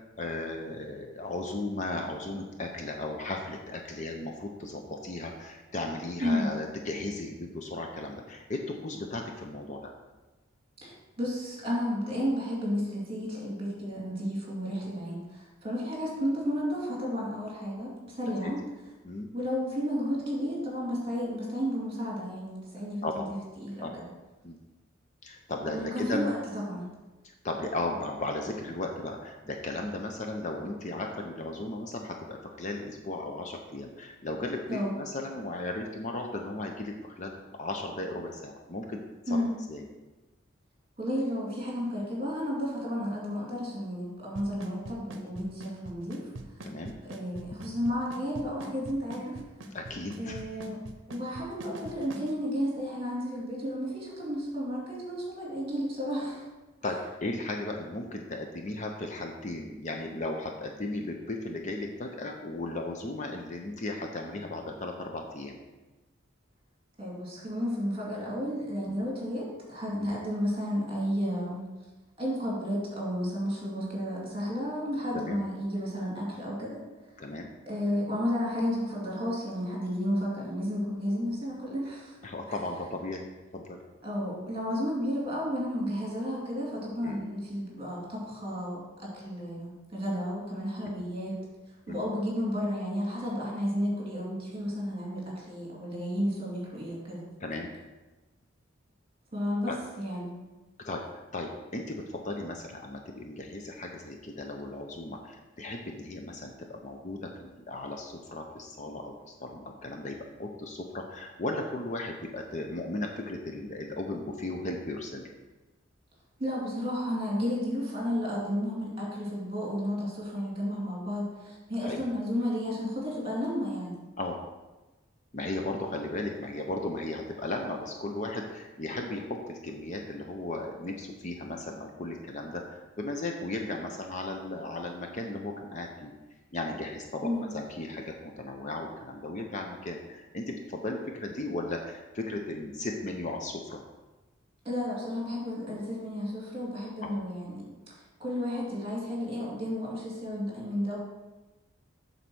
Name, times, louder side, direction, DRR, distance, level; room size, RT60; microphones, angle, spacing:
voice 1, 0.2-9.9 18.4-18.5 19.0-19.3 23.0-23.3 23.8-24.0 24.4-24.6 25.2-26.3 27.2-39.0 39.3-39.4 39.7-39.9 46.6-46.9 49.7-50.4 56.8-65.6 68.9-69.0 69.9-70.1 75.1-75.4 77.2-77.5 82.2-83.2 83.5-83.8 87.0-87.2 90.8-90.9 91.9-92.0 97.4-97.7 99.7-99.8 100.8-115.2 121.8-122.1 124.2-124.4 125.3-136.1 136.5-143.8 147.0-147.2, left 2 dB, 35° left, 3 dB, 0.6 m, -36 dB
voice 2, 11.2-18.6 19.3-24.0 25.7-26.8 34.7-34.9 39.3-39.5 41.0-46.3 47.0-49.4 50.2-50.8 51.1-56.5 67.0-71.6 72.2-76.8 77.6-82.2 82.5-82.6 84.0-91.3 91.9-97.2 99.3-99.7 100.0-100.3 116.4-123.9 137.2-137.5 144.6-147.7 148.2-151.0, equal, 30° right, -4 dB, 2.5 m, -32 dB
Drum kit / Snare drum / Bass drum, 44.4-52.3, right 2 dB, 65° right, 0.7 m, -42 dB
7.5 x 4.1 x 6.2 m, 1.1 s
head